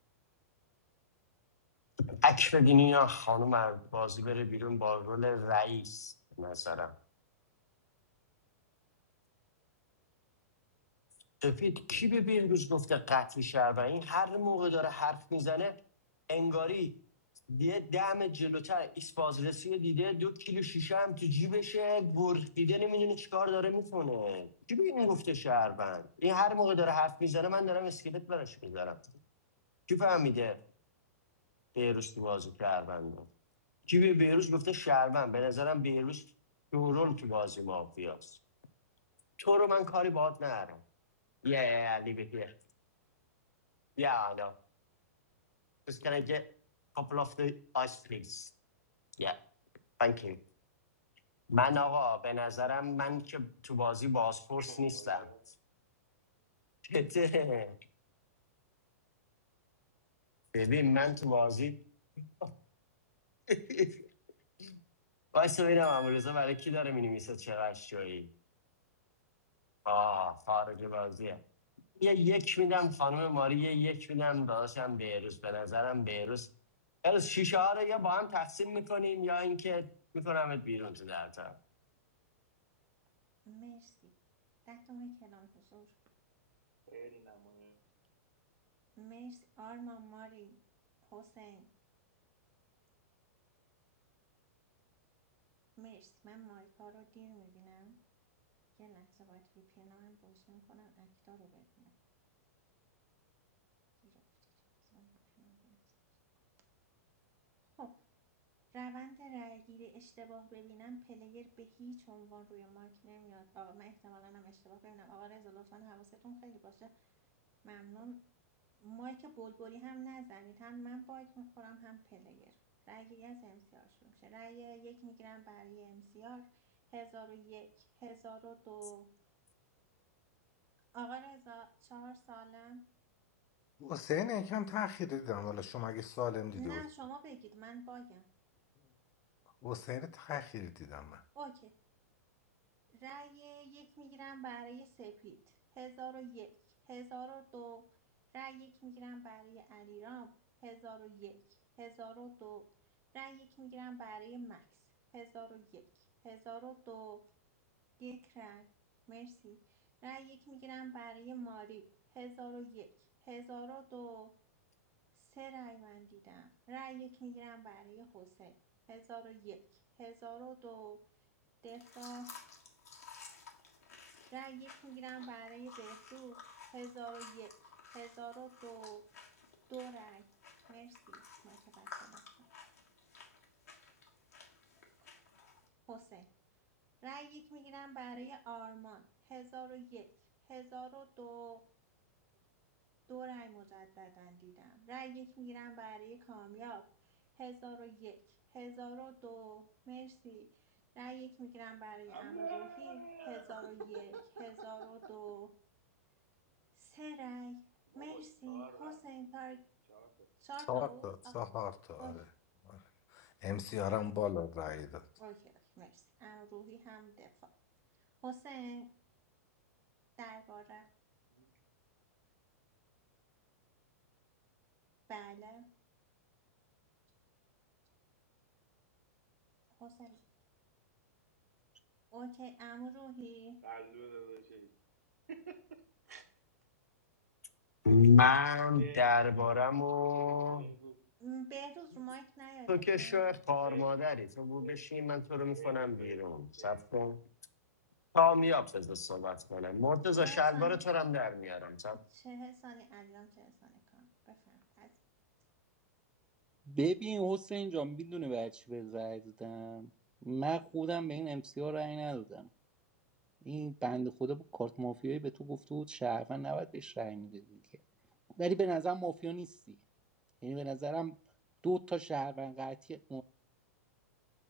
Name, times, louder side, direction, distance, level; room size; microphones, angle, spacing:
voice 1, 2.1-6.1 6.4-6.9 11.4-15.7 16.3-16.9 17.5-29.0 29.9-30.6 31.8-33.3 33.9-36.2 36.7-38.2 39.4-40.8 41.4-42.5 44.0-44.5 45.9-46.4 47.0-48.5 49.2-49.3 50.0-50.4 51.5-55.3 56.9-57.7 60.5-61.7 62.4-62.5 63.5-63.9 64.6-64.8 65.3-68.3 69.9-71.4 72.0-76.5 77.0-79.9 80.1-81.6 237.8-240.7 242.7-247.2 248.1-252.0, left 5 dB, 85° left, 0.6 m, -31 dB
voice 2, 54.7-55.4 86.9-87.7 202.1-203.7 203.9-204.2 207.9-209.0 209.9-210.1 221.3-221.5 233.6-234.7 235.3-235.5 236.1-236.2 238.8-240.0 240.5-241.0 243.6-244.0 244.6-244.8 245.5-246.2 246.6-246.9, right 6 dB, 75° right, 1.5 m, -48 dB
voice 3, 65.8-66.9 83.5-84.1 84.7-85.9 89.0-90.6 91.0-91.7 95.8-98.0 98.8-101.9 104.0-104.1 104.9-105.8 107.8-107.9 108.7-116.9 117.6-118.2 118.8-122.6 122.9-126.5 126.9-127.7 128.0-129.1 130.9-132.8 136.5-138.3 141.3-141.7 142.9-145.4 145.7-146.6 146.9-147.9 148.3-150.3 150.6-151.4 151.8-152.6 153.1-154.6 155.1-157.2 158.0-158.6 159.1-162.9 163.2-164.4 165.3-168.5 168.9-171.0 171.6-172.3 174.3-176.4 176.7-177.5 177.9-179.0 179.7-180.3 180.7-182.5 185.9-186.3 187.0-190.1 190.5-191.6 193.1-200.5 200.9-205.5 206.8-207.6 207.9-209.6 210.4-211.3 212.0-212.2 213.9-214.2 215.2-217.5 218.2-218.9 220.2-220.9 225.1-225.7 229.8-230.1 232.1-233.6 241.2-243.4 250.1-250.8 251.9-254.9, right 5 dB, 30° right, 1.3 m, -50 dB
voice 4, 133.8-136.8 139.6-141.2 210.7-212.2 212.6-212.8 213.1-215.0, left 11 dB, 35° left, 0.6 m, -38 dB
sound 1, 171.7-185.7, left 5 dB, 70° left, 1.7 m, -56 dB
voice 5, 256.7-259.9 260.2-262.5 263.4-267.6 268.4-269.8 270.4-271.1 271.6-273.2, right 3 dB, 10° right, 0.3 m, -37 dB
6.9 x 3.9 x 5.8 m
hypercardioid pair, 105°, 9 cm